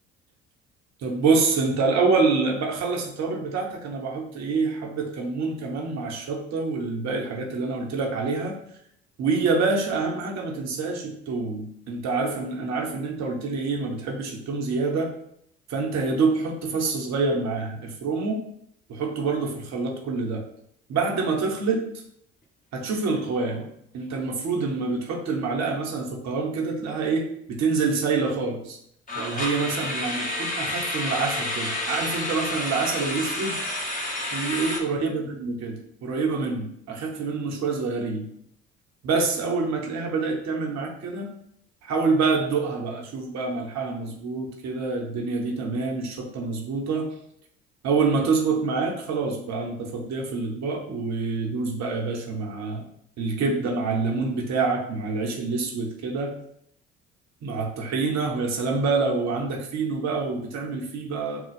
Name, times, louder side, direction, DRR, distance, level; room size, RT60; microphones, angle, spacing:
voice 1, 1.0-8.6 9.2-15.1 15.7-18.4 18.9-20.4 20.9-21.9 22.7-23.7 23.9-28.8 29.1-33.6 34.3-38.3 39.0-41.3 41.8-47.1 47.8-52.8 53.2-56.3 57.4-61.4, right 4 dB, 55° right, 1 dB, 1.2 m, -26 dB
sound 1, 22.9-23.2 23.4-23.6 24.1-24.2 29.1-34.8, left 1 dB, 25° left, 1.3 m, -30 dB
6.3 x 2.4 x 3.5 m, 0.70 s
hypercardioid pair, 55°, 33 cm